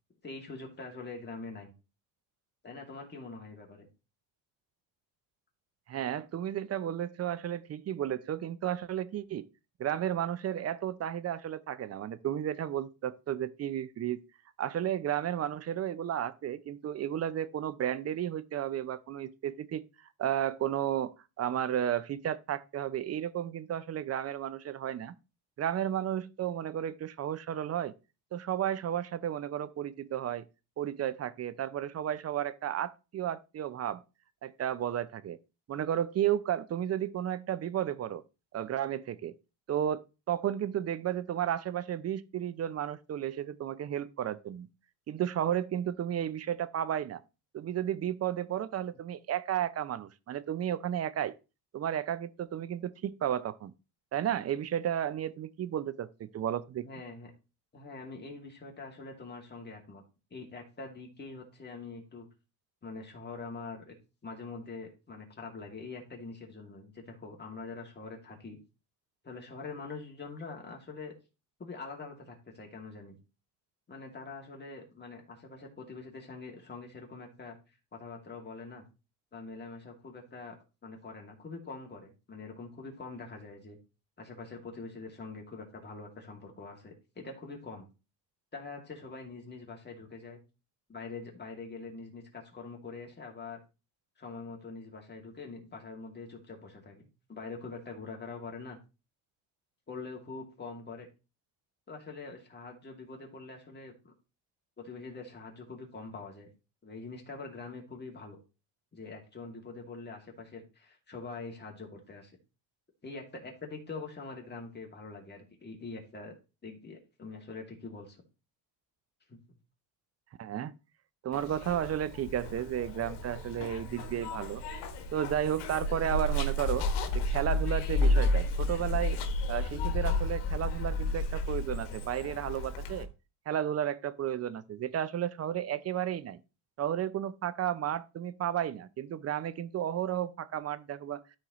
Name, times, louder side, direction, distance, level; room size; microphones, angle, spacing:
voice 1, 0.2-1.7 2.6-3.9 56.8-57.3 57.7-60.0 60.3-62.3 62.8-63.9 64.2-68.6 69.2-71.1 71.6-73.2 73.9-77.6 77.9-78.8 79.3-80.6 80.8-83.8 84.2-87.9 88.5-90.4 90.9-93.6 94.2-98.8 99.9-101.1 101.9-104.1 104.8-106.5 106.8-108.4 108.9-112.3 113.0-116.3 116.6-118.2 119.3-119.4, left 3 dB, 25° left, 2.5 m, -44 dB
voice 2, 5.9-9.5 9.8-14.2 14.6-19.8 20.2-25.1 25.6-27.9 28.3-30.4 30.8-34.0 34.4-35.4 35.7-38.2 38.5-39.3 39.7-40.0 40.3-44.7 45.1-47.2 47.5-51.3 51.7-53.7 54.1-56.9 120.4-120.7 121.2-124.6 125.1-126.9 127.1-129.2 129.5-133.1 133.5-136.4 136.8-141.2, right 10 dB, 40° right, 0.5 m, -33 dB
Zipper (clothing), 121.3-133.0, left 1 dB, 80° left, 1.4 m, -31 dB
13.0 x 4.5 x 3.0 m
cardioid pair, 110°, 40 cm